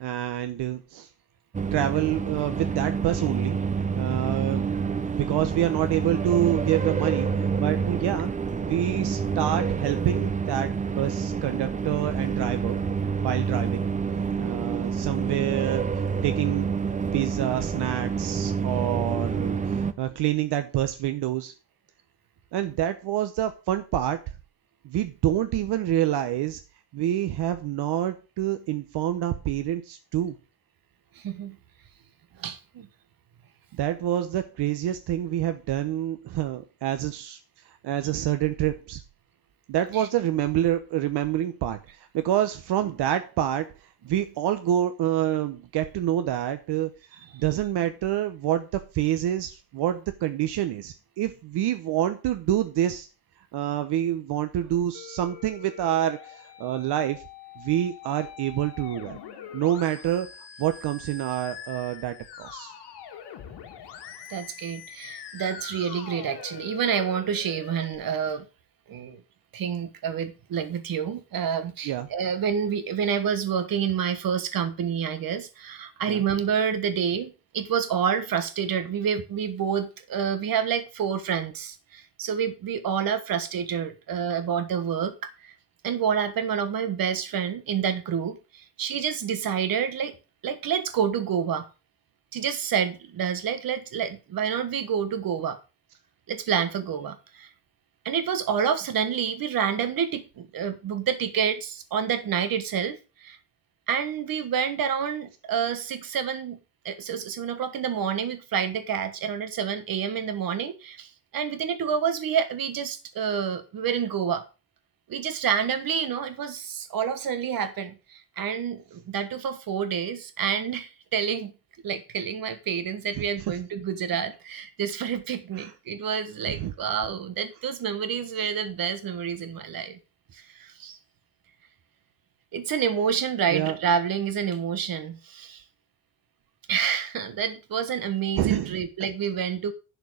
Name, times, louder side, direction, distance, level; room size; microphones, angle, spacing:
voice 1, 0.0-1.1 1.7-3.6 4.0-4.8 5.1-8.3 8.6-12.8 13.2-13.9 14.4-16.8 17.1-21.5 22.5-24.2 24.8-26.6 26.9-30.4 33.7-37.4 37.7-39.0 39.7-43.7 44.0-46.9 47.3-53.1 53.5-57.2 57.6-59.2 59.5-60.3 60.6-62.7 71.8-72.1 76.1-76.2 123.2-123.3 125.6-125.7 126.5-126.7 128.4-128.5 133.5-133.8 138.4-138.7, right 12 dB, 80° right, 0.9 m, -27 dB
sound 1, 1.5-19.9, right 6 dB, 20° right, 0.5 m, -28 dB
voice 2, 31.1-31.6 32.4-32.9 39.9-40.1 64.3-68.5 68.9-69.2 69.5-85.5 85.8-90.2 90.4-91.7 92.3-95.6 96.3-97.5 98.0-103.4 103.9-106.6 106.8-114.4 115.1-121.5 121.8-130.0 130.3-131.0 132.5-135.6 136.7-139.7, right 8 dB, 60° right, 1.4 m, -28 dB
Musical instrument, 54.9-68.0, left 8 dB, 85° left, 1.8 m, -43 dB
11.0 x 4.7 x 6.3 m
cardioid pair, 155°, 39 cm